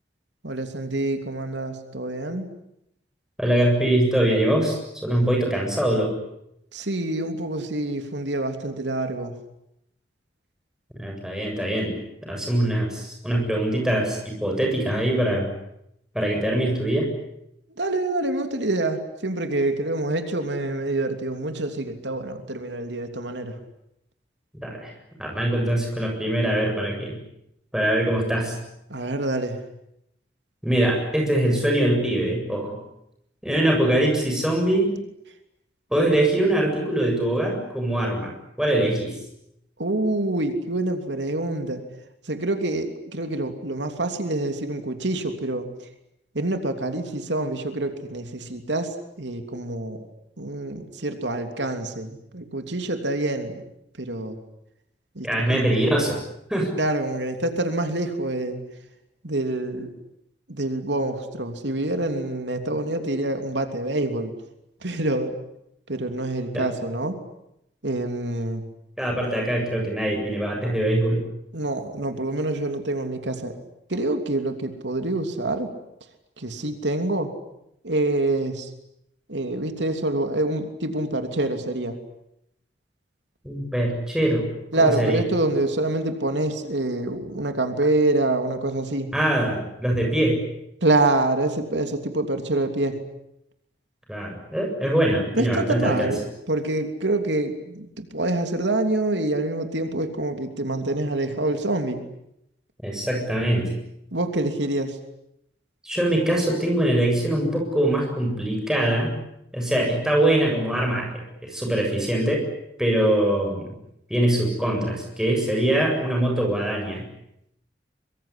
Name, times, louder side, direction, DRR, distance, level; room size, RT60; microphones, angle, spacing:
voice 1, 0.4-2.5 6.7-9.4 17.8-23.6 28.9-29.6 39.8-41.8 42.2-45.9 46.3-50.0 50.4-53.6 54.0-54.4 55.1-55.7 56.8-58.6 59.2-59.9 60.5-64.3 64.8-65.4 65.9-67.2 67.8-68.6 71.5-73.5 73.9-75.7 76.4-77.3 77.8-78.7 79.3-82.0 84.7-89.1 90.8-93.0 95.3-102.0 104.1-105.0, right 2 dB, 85° right, 6 dB, 3.1 m, -26 dB
voice 2, 3.4-6.1 11.0-11.9 12.2-15.5 16.1-17.1 24.6-24.9 25.2-27.2 27.7-28.6 30.6-32.8 33.4-34.9 35.9-38.3 38.6-39.2 55.2-56.2 56.5-56.7 66.5-66.7 69.0-71.2 83.4-85.2 89.1-90.4 94.1-96.1 102.8-103.7 105.8-109.1 109.5-112.4 112.8-113.7 114.1-117.1, right 1 dB, 5° right, 0 dB, 7.6 m, -23 dB
24.5 x 24.0 x 10.0 m, 0.80 s
head